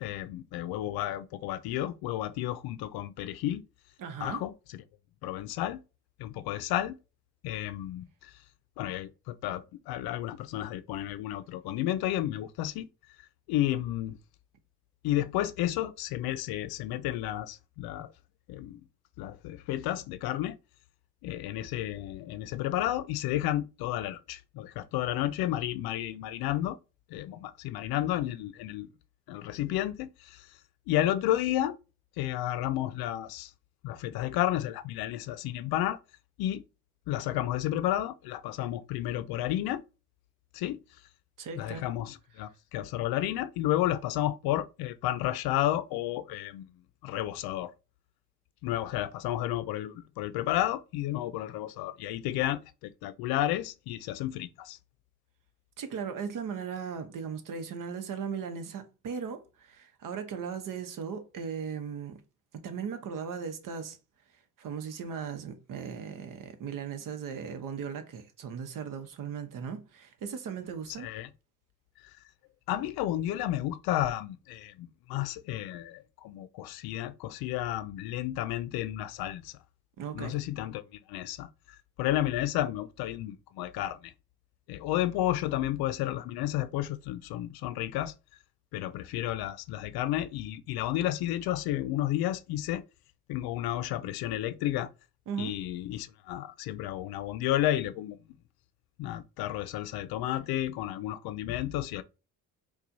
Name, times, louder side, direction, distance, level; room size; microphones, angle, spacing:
voice 1, 0.0-3.6 4.2-4.8 5.2-5.8 6.2-7.0 7.4-8.3 8.8-12.9 13.5-14.2 15.0-18.1 18.5-18.8 19.2-20.6 21.2-26.8 27.1-28.9 29.3-30.5 30.9-31.8 32.2-33.5 33.8-36.0 36.4-36.6 37.1-39.8 40.5-40.8 41.5-46.7 47.0-47.7 48.6-54.8 71.0-71.3 72.7-79.6 80.1-81.5 82.0-84.1 84.7-88.1 88.7-92.8 93.3-94.9 95.4-98.2 99.0-102.0, left 13 dB, 70° left, 0.5 m, -32 dB
voice 2, 4.0-4.4 41.4-41.9 55.8-62.2 62.6-64.0 64.6-71.1 80.0-80.3 95.3-95.5, right 6 dB, 55° right, 0.9 m, -37 dB
4.3 x 2.3 x 2.6 m
supercardioid pair, 70°, 39 cm